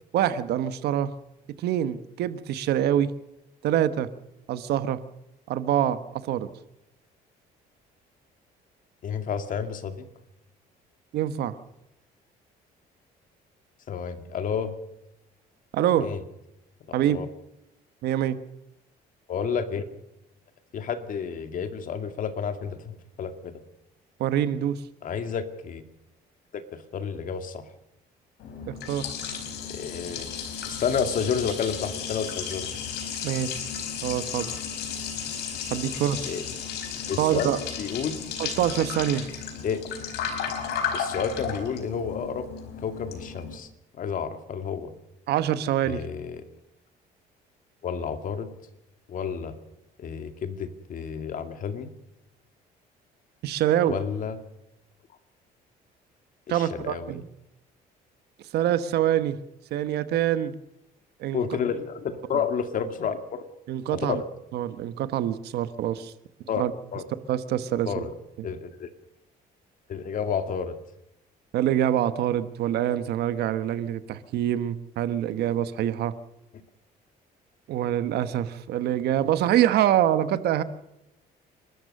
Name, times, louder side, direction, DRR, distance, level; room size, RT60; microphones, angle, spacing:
voice 1, 0.1-1.1 1.6-3.1 3.6-4.1 4.5-5.0 5.5-6.5 11.1-11.5 15.7-16.1 16.9-17.2 18.0-18.4 24.2-24.8 28.7-29.0 33.2-33.6 34.0-34.5 35.7-36.2 37.2-37.6 38.4-39.2 45.3-46.0 53.4-54.0 56.5-57.2 58.5-59.4 59.7-60.5 61.2-61.6 63.7-64.2 64.5-66.1 66.6-66.7 67.3-68.0 71.5-76.1 77.7-80.6, right 11 dB, 75° right, 12 dB, 1.3 m, -25 dB
voice 2, 9.0-10.1 13.9-14.7 16.0-16.2 16.8-17.3 19.3-19.9 20.7-23.6 25.0-25.8 26.5-27.6 29.6-30.3 30.7-32.8 36.3-36.4 37.1-37.5 37.8-38.2 39.6-39.8 40.9-42.5 42.8-43.7 43.9-44.9 45.8-46.4 47.8-48.5 49.1-49.6 50.0-51.9 53.9-54.4 56.5-57.2 61.3-63.5 63.9-64.3 66.5-66.6 66.9-67.0 67.8-68.1 68.4-68.9 69.9-70.8, left 6 dB, 50° left, 8 dB, 2.2 m, -30 dB
Liquid, 28.4-43.6, left 7 dB, 80° left, 4.7 m, -34 dB
30.0 x 13.5 x 6.6 m, 0.87 s
cardioid pair, 110°, 17 cm